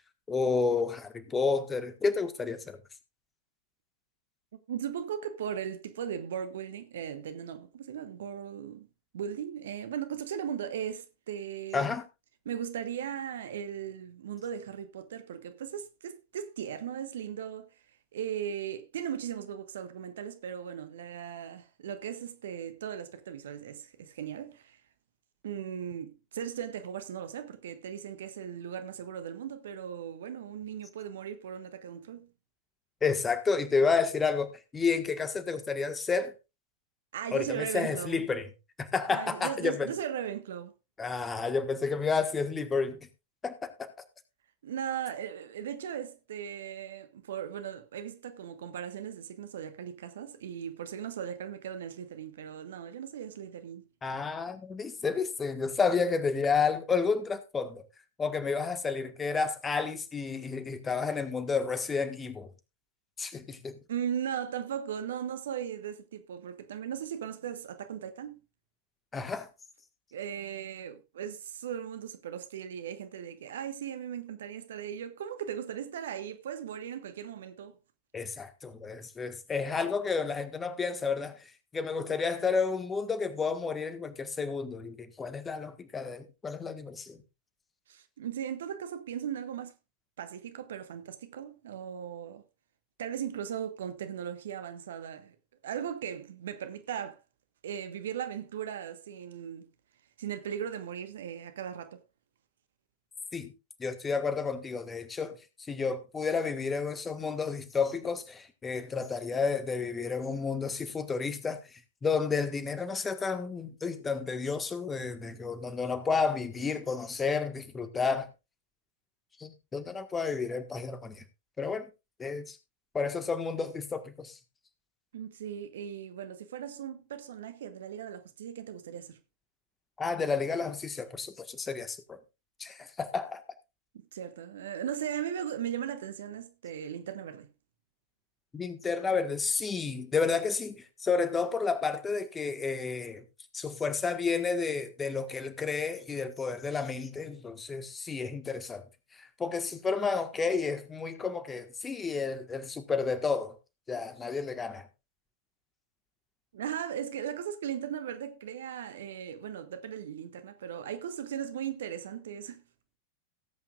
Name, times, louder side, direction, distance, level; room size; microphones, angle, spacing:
voice 1, 0.3-2.8 11.7-12.0 33.0-36.3 37.3-38.5 38.8-39.9 41.0-43.0 43.4-43.9 54.0-57.8 58.2-62.5 63.2-63.7 69.1-69.5 78.1-81.4 81.7-87.2 103.3-103.5 103.8-105.4 105.7-118.3 119.4-121.2 121.6-121.9 122.2-122.6 122.9-124.4 130.0-132.2 132.6-133.4 138.5-143.2 143.5-148.8 149.1-153.6 153.9-154.9, left 5 dB, 15° left, 1.6 m, -31 dB
voice 2, 4.7-8.9 9.1-11.9 12.4-17.7 18.1-24.8 25.4-32.3 37.1-38.2 39.1-40.7 44.6-53.9 63.9-68.3 70.1-77.8 87.9-89.7 90.2-92.4 93.0-95.3 95.6-97.2 97.6-99.7 100.2-102.0 125.1-129.2 134.1-137.5 156.5-162.6, right 9 dB, 60° right, 1.3 m, -38 dB
18.0 x 8.9 x 2.5 m
figure-of-eight pair, 90°, 0 cm